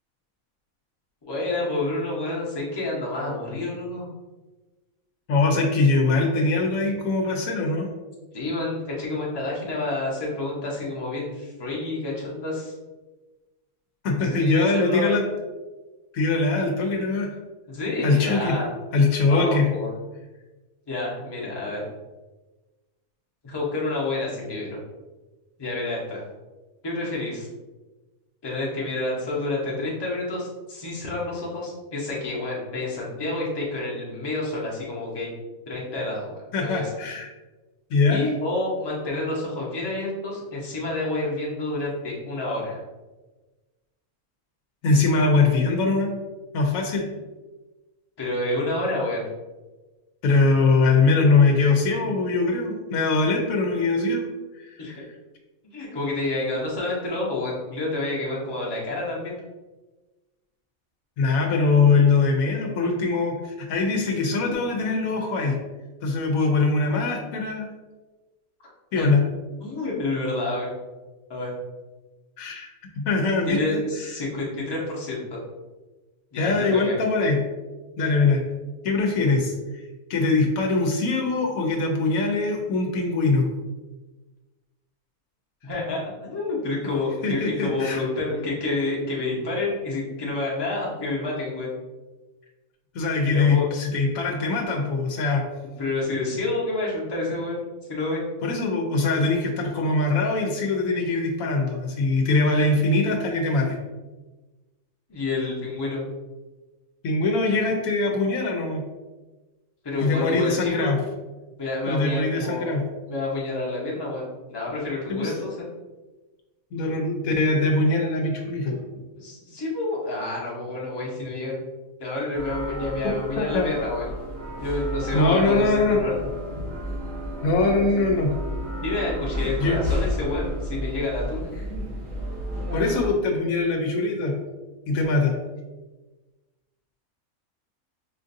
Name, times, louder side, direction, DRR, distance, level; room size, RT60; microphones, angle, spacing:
voice 1, 1.2-4.1 8.3-12.7 14.2-15.1 17.7-18.7 19.2-19.9 20.9-21.8 23.4-24.8 25.6-26.2 26.8-27.5 28.4-35.3 35.7-36.8 38.1-42.8 48.2-49.3 54.8-54.9 55.7-59.3 69.0-69.1 69.6-70.7 71.3-71.5 73.5-75.4 76.3-76.9 85.6-91.7 93.3-93.6 95.8-97.6 97.9-98.2 105.1-106.0 109.8-110.9 111.6-112.7 113.1-115.5 119.2-121.5 122.0-124.1 124.6-126.1 128.8-131.7, left 2 dB, 20° left, -5 dB, 0.7 m, -29 dB
voice 2, 5.3-7.9 14.0-15.2 16.1-17.3 18.0-18.6 18.9-19.7 36.5-37.3 37.9-38.3 44.8-46.1 46.5-47.1 50.2-54.3 54.6-55.0 61.2-65.6 66.0-67.7 68.9-69.2 72.4-72.7 73.0-74.1 76.4-77.4 78.0-78.4 78.8-79.5 80.1-83.5 87.2-88.0 92.9-95.4 98.4-103.8 107.0-108.8 110.0-111.0 111.9-112.8 115.1-115.3 116.7-119.0 123.0-123.7 125.1-126.0 127.4-128.3 129.6-129.8 132.7-134.3 134.9-135.3, left 3 dB, 80° left, 1 dB, 1.0 m, -22 dB
sound 1, 122.3-133.1, left 1 dB, 70° right, 1.3 m, -32 dB
5.0 x 2.5 x 2.6 m, 1.2 s
omnidirectional pair, 1.5 m